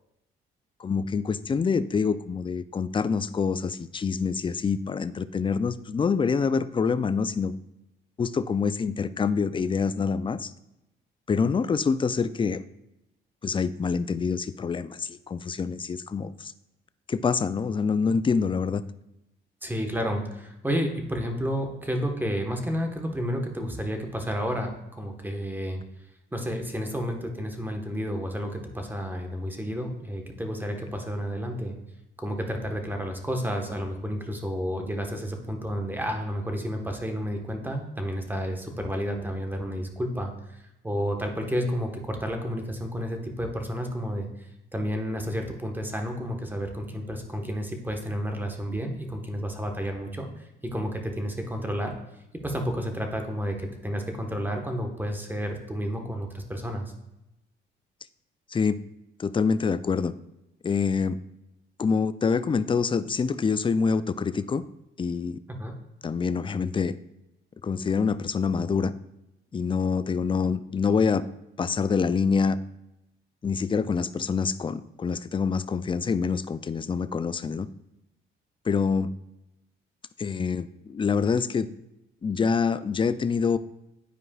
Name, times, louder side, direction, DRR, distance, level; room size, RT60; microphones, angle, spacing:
voice 1, 0.8-7.5 8.2-10.5 11.3-12.6 13.4-16.5 17.1-18.8 58.5-58.8 59.2-60.1 60.6-61.2 61.8-64.6 65.0-65.4 66.0-67.0 67.6-68.9 69.5-71.2 71.6-72.6 73.4-77.7 78.7-79.1 80.2-81.7 82.2-83.6, left 5 dB, 25° left, 14 dB, 0.4 m, -26 dB
voice 2, 19.6-25.8 26.3-31.8 32.2-44.3 44.7-51.9 52.4-56.9 65.6-65.7, equal, 10° right, 3 dB, 1.3 m, -31 dB
10.0 x 4.7 x 2.4 m, 0.89 s
cardioid pair, 70°, 21 cm